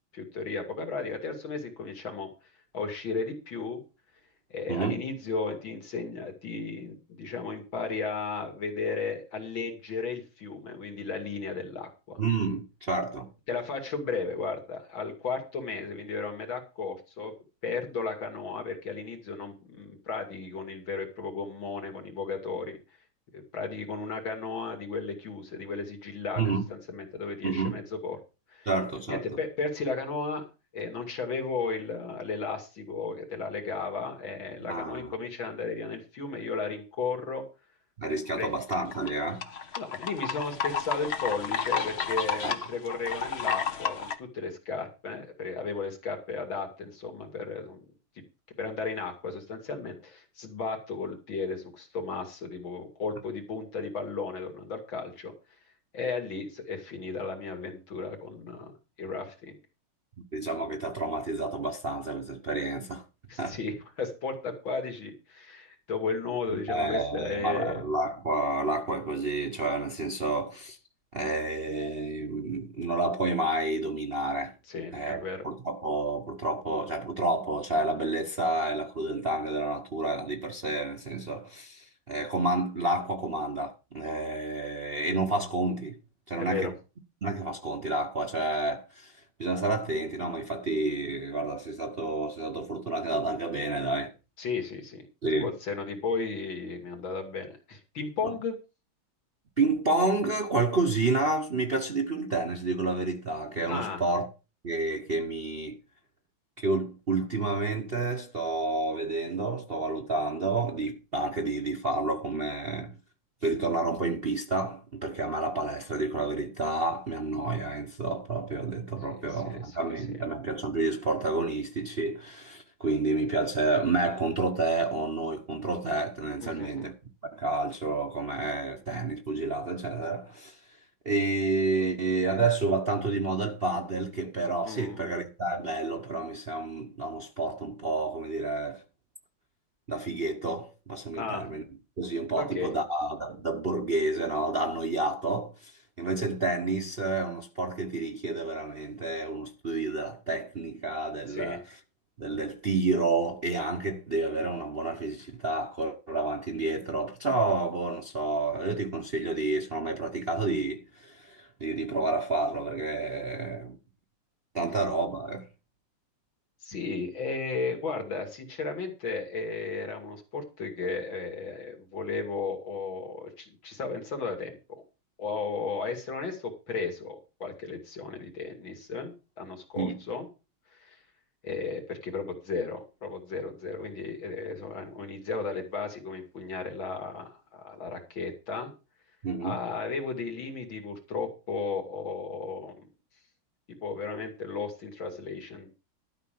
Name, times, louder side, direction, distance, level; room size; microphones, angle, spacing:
voice 1, 0.1-2.3 2.7-3.8 4.5-12.2 13.5-17.3 17.6-22.8 23.3-28.2 28.5-28.7 29.1-30.5 30.7-37.4 38.3-38.5 39.8-47.8 48.6-55.3 55.9-58.7 59.0-59.6 63.3-67.8 74.7-75.4 86.4-86.7 94.4-95.1 95.4-98.6 103.7-104.0 119.1-119.8 126.4-126.9 134.6-135.1 141.1-141.4 142.4-142.7 151.3-151.6 166.6-174.6 175.2-180.3 180.8-181.0 181.4-188.7 189.4-192.9 193.8-195.7, left 4 dB, 70° left, 3.1 m, -34 dB
voice 2, 4.7-5.0 12.2-13.3 26.4-26.6 27.4-27.8 28.6-29.2 34.7-35.1 38.0-39.4 42.4-42.5 60.3-63.0 63.4-63.6 66.7-70.8 71.1-74.5 74.9-86.0 86.3-86.7 87.2-89.1 89.4-94.1 95.2-95.5 98.2-98.3 99.6-104.3 104.6-105.8 106.6-112.9 113.4-126.9 127.2-130.8 131.0-138.8 139.9-141.6 142.0-151.6 152.2-163.8 164.5-165.5 179.7-180.0 189.2-189.6, right 3 dB, 40° right, 0.9 m, -30 dB
sound 1, 38.4-44.1, left 6 dB, 45° left, 0.8 m, -31 dB
12.5 x 5.2 x 7.5 m
omnidirectional pair, 2.3 m